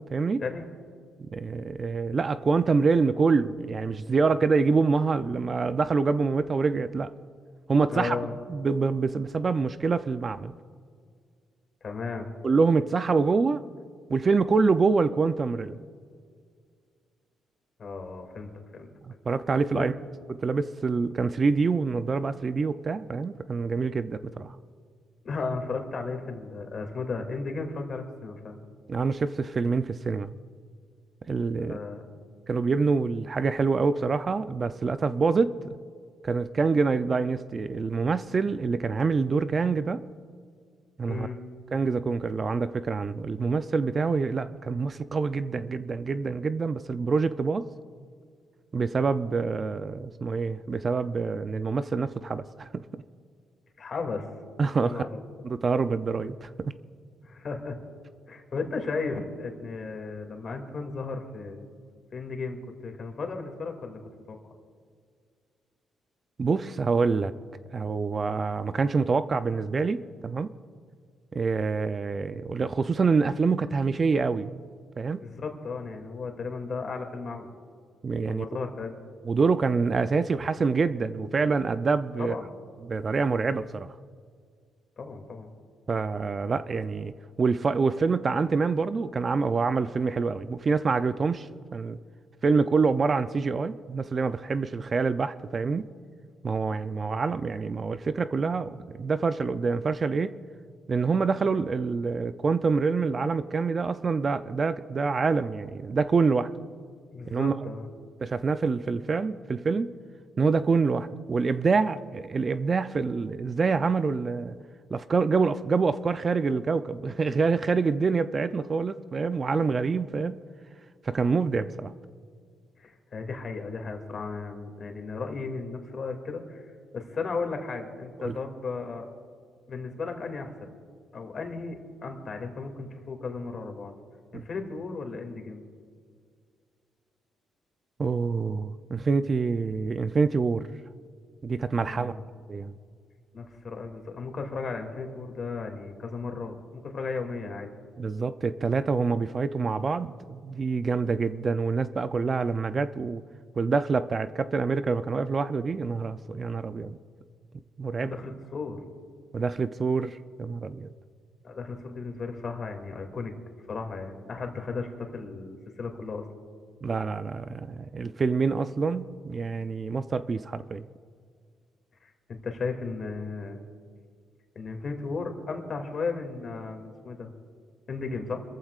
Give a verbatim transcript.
فاهمني؟ تاني. آه، لا كوانتم ريلم كله، يعني مش زياره كده يجيبوا امها لما دخلوا جابوا مامتها ورجعت، لا هم اتسحبوا اه ب- ب- بس- بسبب مشكله في المعبد. تمام. كلهم اتسحبوا جوه، والفيلم كله جوه الكوانتم ريلم. اه اه فهمتك فهمتك. اتفرجت عليه في الاي ماكس، كنت لابس ال... كان ثري دي والنضاره بقى ثري دي وبتاع، فاهم؟ فكان جميل جدا بصراحه. انا اتفرجت عليه في ال- آه، اسمه ده اند جيم، اتفرجت عليه في السينما فعلا. انا شفت فيلمين في السينما. ال... آه، كانوا بيبنوا الحاجه حلوه قوي بصراحه، بس للاسف باظت. كانت كانج داينستي، الممثل اللي كان عامل دور كانج ده، يا نهار. مم. كانج ذا كونكر، لو عندك فكره عنه، الممثل بتاعه لا كان ممثل قوي جدا جدا جدا جدا، بس البروجكت باظ بسبب آه، اسمه ايه، بسبب آه، ان الممثل نفسه اتحبس. اتحبس؟ يا نهار أبيض. عنده تهرب الضرايب. طب انت شايف ان لما انت مان ظهر في في اند جيم، كنت كان مفاجأة بالنسبة لك ولا كنت متوقع؟ بص هقول لك، هو ما كانش متوقع بالنسبه لي، تمام. إيه، خصوصا ان افلامه كانت هامشيه قوي، فاهم؟ بالظبط اه، يعني هو تقريبا ده اعلى فيلم عمله لما يعني ظهر تقريبا. ودوره كان اساسي وحاسم جدا، وفعلا اداه ب- طبعا بطريقه مرعبه بصراحه. طبعا طبعا. فلا يعني، والف... والفيلم بتاع انتي مان برضو كان عمل، هو عمل فيلم حلو قوي. في ناس ما عجبتهمش، كان الفيلم كله عباره عن سي جي اي، الناس اللي ما بتحبش الخيال البحت، فاهمني؟ ما هو يعني ما هو عالم، يعني ما هو الفكره كلها ده فرشه لقدام، فرشه لايه؟ لان هم دخلوا الكوانتم ريلم، العالم الكمي ده اصلا ده ده ده عالم، يعني ده كون لوحده. ان هم بالظبط اه. اكتشفناه في ال- في الفيلم في الفيلم ان هو ده كون لوحده. والابداع، الابداع في ال- ازاي عملوا ال- الافكار، جابوا الأف- جابوا افكار خارج الكوكب، خارج الدنيا بتاعتنا خالص، فاهم؟ وعالم غريب، فاهم؟ فكان مبدع بصراحه. هي دي حقيقة، دي حقيقة بصراحة. أنا يعني إن رأيي من نفس رأيك كده. بس أنا أقول لك حاجة، أنت قول. طب آه، بالنسبة لك أنهي أحسن؟ أو أنهي أمتع اللي أنت ممكن تشوفه كذا مرة ورا بعض؟ انفينيتي وور ولا إند جيم؟ اوه، انفينيتي انفينيتي وور دي كانت ملحمه اه يعني. نفس رأيك بالظبط. أنا ممكن أتفرج على انفينيتي وور ده يعني كذا مرة، ممكن أتفرج عليه يوميا عادي. بالظبط، التلاتة وهما بيفايتوا مع بعض دي جامدة جدا، والناس بقى كلها لما جت و... والدخلة بتاعت كابتن أمريكا لما كان واقف لوحده دي، يا نهار أسود، يا نهار أبيض، مرعبة. ودخلة ثور. ودخلة ثور، يا نهار أبيض. دخلة ثور دي بالنسبة لي بصراحة يعني أيكونيك بصراحة، يعني أحد خدها شفتها في السلسلة كلها أصلا. لا لا لا، الفيلمين أصلا يعني ماستر بيس حرفيا. أنت شايف إن إن انفينيتي وور أمتع شوية من آه، اسمه إيه ده؟ إند جيم صح؟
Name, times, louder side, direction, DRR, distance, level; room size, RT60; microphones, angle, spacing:
voice 1, 0.1-0.4 1.3-7.1 7.7-8.2 8.5-10.5 12.4-13.6 14.1-15.8 19.3-19.9 20.3-24.5 28.9-30.3 31.3-31.8 32.5-35.5 36.2-40.0 41.0-41.3 41.7-47.7 48.7-53.0 54.6-55.0 55.4-56.7 66.4-67.3 67.7-70.5 71.3-74.7 75.0-75.3 78.0-78.5 79.2-82.4 82.8-83.9 85.9-87.1 87.4-92.0 92.4-95.9 96.4-100.4 100.9-106.5 107.3-107.6 108.2-109.9 110.4-114.5 114.9-120.4 121.1-121.9 128.2-128.4 134.3-134.4 138.0-140.7 141.4-142.1 142.5-142.7 148.0-153.2 153.6-157.0 157.8-158.1 159.3-160.9 166.8-170.8, right 4 dB, 35° right, 12 dB, 0.4 m, -26 dB
voice 2, 7.9-8.3 11.8-12.3 17.8-18.9 19.7-19.9 25.2-28.6 31.7-32.1 41.1-41.4 53.8-54.3 54.8-55.2 57.2-57.8 58.3-61.7 62.1-64.0 64.3-64.4 75.2-77.6 78.3-79.0 82.2-82.5 85.0-85.5 107.1-107.9 122.8-129.1 129.7-130.7 131.1-131.8 132.0-133.9 134.3-135.6 141.8-142.2 143.3-147.7 158.0-158.8 161.4-163.3 163.7-166.3 172.0-173.6 174.6-177.3 177.9-178.4, left 4 dB, 50° left, 4 dB, 2.4 m, -35 dB
28.0 x 14.5 x 2.4 m, 2.1 s
cardioid pair, 90°, 0 cm